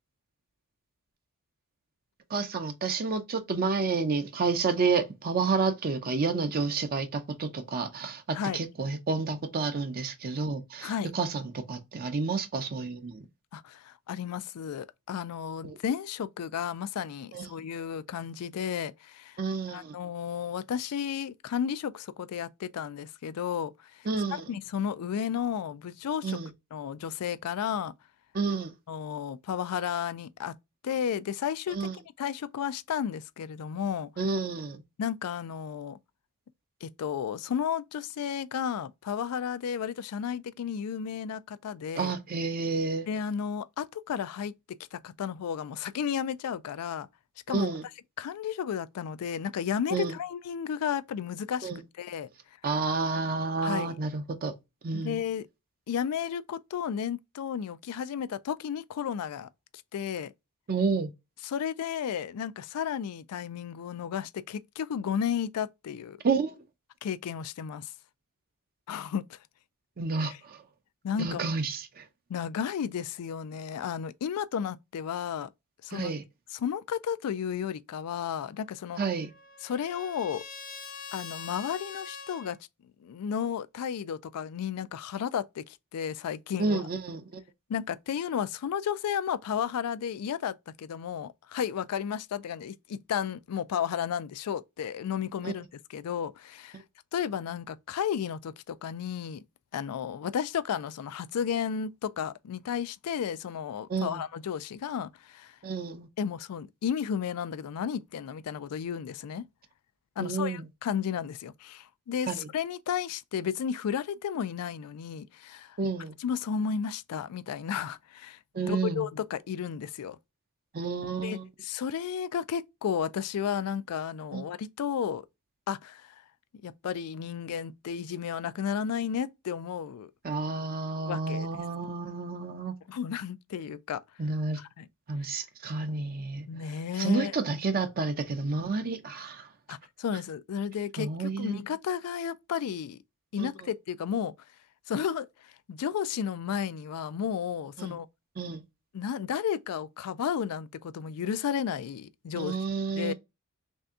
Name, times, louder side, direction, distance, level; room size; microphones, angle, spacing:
voice 1, 2.3-13.3 15.6-15.8 17.3-17.5 19.4-19.9 24.1-24.5 26.2-26.5 28.3-28.7 31.7-32.0 34.2-34.8 41.9-43.1 47.5-47.8 49.9-50.2 51.6-51.8 52.6-54.5 54.8-55.2 60.7-61.1 66.2-66.5 70.0-70.6 71.2-72.1 75.9-76.2 79.0-79.3 86.6-87.2 95.4-95.5 96.7-96.8 103.9-104.2 105.6-106.1 110.2-110.6 112.3-112.5 115.8-116.1 118.5-119.1 120.7-121.5 124.3-124.4 130.2-132.8 134.2-134.6 135.1-136.5 137.0-139.5 141.0-141.6 143.4-143.5 147.8-148.0 148.4-148.6 152.3-153.1, right 4 dB, 45° right, 0.5 m, -30 dB
voice 2, 10.8-11.1 13.5-19.4 19.7-26.4 26.7-27.9 28.9-30.6 30.8-31.8 32.2-34.1 35.0-36.0 36.8-42.1 43.1-47.1 47.5-47.7 48.2-51.7 52.0-52.3 53.6-53.9 54.9-55.5 55.9-59.5 59.9-60.3 61.4-66.2 67.0-67.9 68.9-69.4 70.2-70.4 71.0-71.5 72.3-75.5 75.8-76.1 76.5-79.0 79.6-80.4 81.1-82.6 83.0-86.8 87.7-95.7 95.9-96.8 97.1-99.4 99.7-105.6 106.2-109.5 110.2-115.8 116.2-118.4 118.7-120.2 121.2-125.3 125.7-126.2 126.6-130.1 131.0-131.5 132.9-134.0 134.6-134.9 136.5-137.4 139.7-143.0 143.3-144.3 144.9-148.1 148.9-152.6 152.9-153.1, left 8 dB, 80° left, 0.3 m, -33 dB
Trumpet, 78.7-82.6, left 6 dB, 40° left, 0.7 m, -44 dB
3.3 x 2.7 x 3.5 m
head